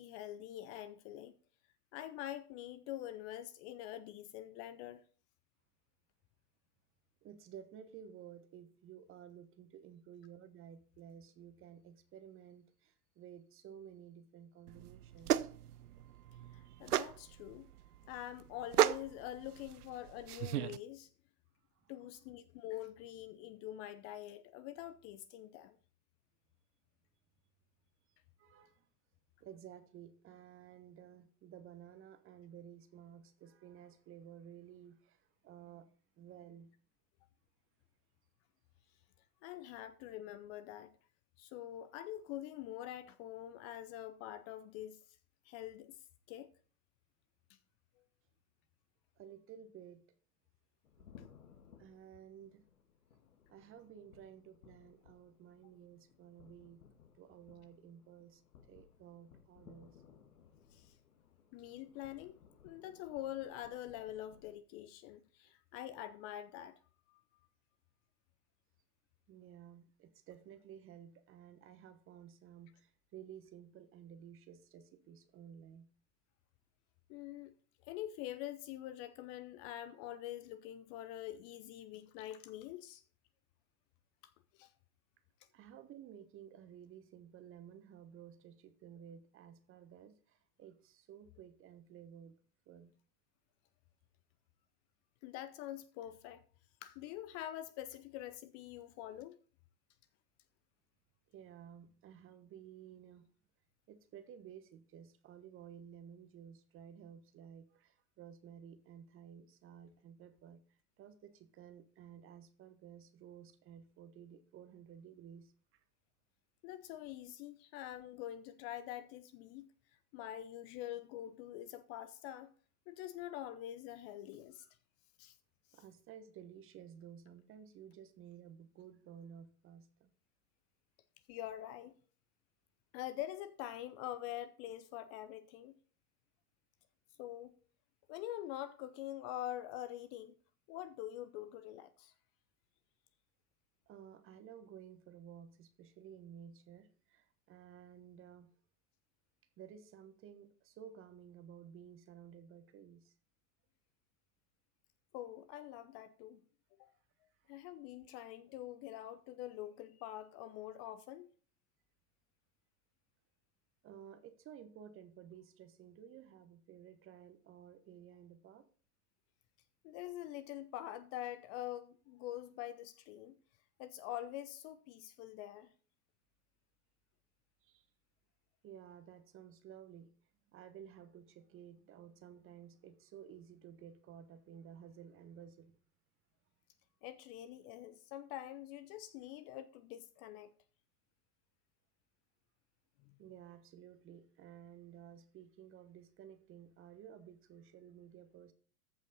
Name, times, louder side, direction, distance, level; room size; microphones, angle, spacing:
voice 1, 0.0-1.3 1.9-5.0 16.3-17.7 18.1-21.1 21.9-25.8 39.4-40.9 41.4-45.2 45.4-46.0 46.3-46.5 60.7-61.0 61.5-62.4 62.6-66.8 67.1-67.2 77.1-77.5 77.8-83.0 84.5-84.7 95.2-96.4 96.8-99.4 116.6-119.7 120.1-122.5 122.9-124.7 125.2-125.4 131.3-131.9 132.9-135.7 137.2-137.5 138.1-140.3 140.7-142.1 155.1-156.4 156.8-156.9 157.5-161.3 169.8-173.4 173.8-175.7 187.0-190.5 193.0-193.2, left 13 dB, 35° left, 0.6 m, -45 dB
voice 2, 7.2-15.5 21.7-21.9 28.4-28.9 29.4-36.7 49.2-50.0 50.9-51.1 51.8-52.6 53.5-56.8 57.1-60.0 69.3-75.9 85.5-92.4 92.7-92.9 101.3-103.3 103.9-115.8 125.7-130.1 143.9-148.5 149.6-153.1 157.4-157.6 163.8-168.6 177.6-177.9 178.6-180.1 180.5-185.8 193.2-198.5, right 9 dB, 30° right, 1.1 m, -54 dB
sound 1, 14.7-20.8, right 12 dB, 80° right, 0.6 m, -35 dB
sound 2, 50.8-64.6, left 7 dB, 65° left, 1.7 m, -62 dB
14.5 x 5.3 x 4.1 m
figure-of-eight pair, 95°, 45 cm